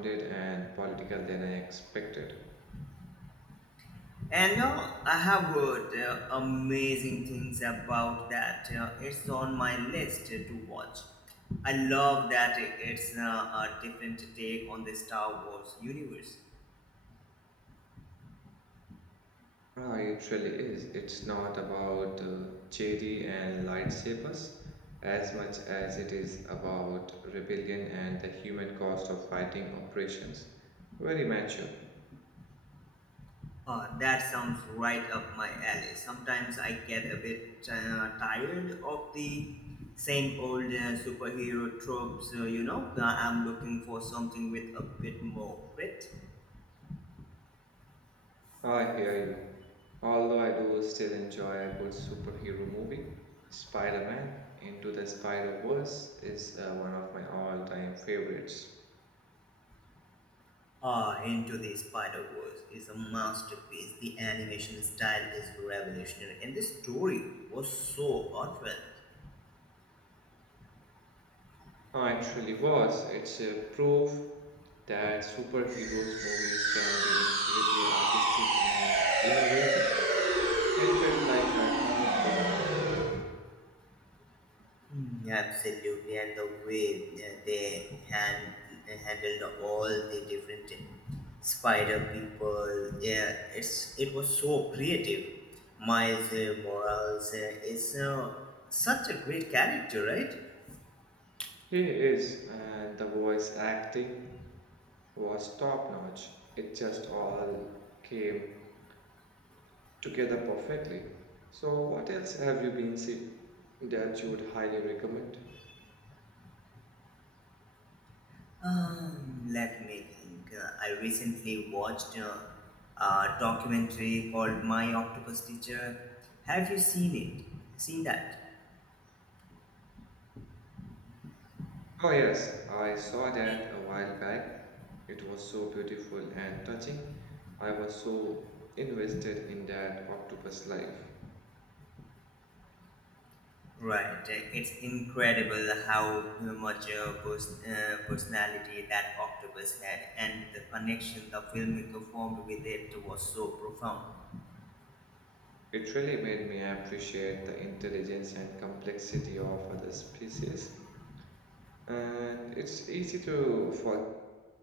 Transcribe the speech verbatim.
And political than I expected. And uh, I have heard uh, amazing things about that. Uh, it's on my list to watch. I love that it's uh, a different take on the Star Wars universe. Ah, it really is. It's not about uh, J D and lightsabers as much as it is about rebellion and the human cost of fighting operations. Very mature. Uh, that sounds right up my alley. Sometimes I get a bit uh, tired of the same old uh, superhero tropes, uh, you know. Uh, I'm looking for something with a bit more grit. I hear you. Although I do still enjoy a good superhero movie, Spider Man Into the Spider Verse is uh, one of my all time favorites. Ah, Into the Spider Verse is a masterpiece. The animation style is revolutionary, and the story was so heartfelt. Uh, it really was. It's a proof that superheroes movies can be incredibly artistic and innovative. It felt like a true film. Mm, absolutely, and the way uh, they hand, handled all the different spider people, yeah, it's it was so creative. Miles uh, Morales uh, is uh, such a great character, right? He is, and the voice acting was top notch. It just all came together perfectly. So, what else have you been seeing that you would highly recommend? Um, let me think. Uh, I recently watched uh, a documentary called My Octopus Teacher. Have you seen it? Seen that? Oh, yes, I saw that a while back. It was so beautiful and touching. I was so invested in that octopus life. Right. uh, It's incredible how much uh, pers- uh, personality that octopus had, and the connection the filmmaker formed with it was so profound. It really made me appreciate the intelligence and complexity of other species. And it's easy to forget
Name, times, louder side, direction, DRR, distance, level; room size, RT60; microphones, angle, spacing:
voice 1, 0.0-2.3 19.8-24.5 25.0-30.4 31.0-31.7 48.6-49.4 50.0-53.0 53.5-54.3 54.6-58.7 71.9-74.2 74.9-79.9 80.8-83.2 101.7-104.2 105.2-106.3 106.6-107.7 108.0-108.5 110.0-111.1 111.5-113.2 113.8-115.4 132.0-134.5 135.1-137.0 137.6-138.4 138.8-141.0 155.7-160.7 161.9-164.0, right 2 dB, 60° right, 4 dB, 0.6 m, -34 dB
voice 2, 4.3-10.9 11.6-13.7 14.0-16.2 23.8-23.9 33.7-37.3 37.6-39.4 40.0-45.9 52.0-52.3 60.8-63.4 63.7-67.2 67.5-68.8 83.1-83.2 84.9-87.8 88.1-88.5 88.9-90.8 91.1-95.2 95.8-98.3 98.7-100.3 118.6-122.4 123.0-125.9 126.5-127.3 127.8-128.2 131.6-131.8 133.5-133.6 139.1-139.2 143.8-149.3 149.5-154.0 159.1-159.6 160.4-160.5, equal, 5° left, 2 dB, 0.5 m, -34 dB
sound 1, 75.7-83.1, right 2 dB, 35° right, 1.1 m, -28 dB
5.0 x 4.7 x 5.9 m, 1.3 s
head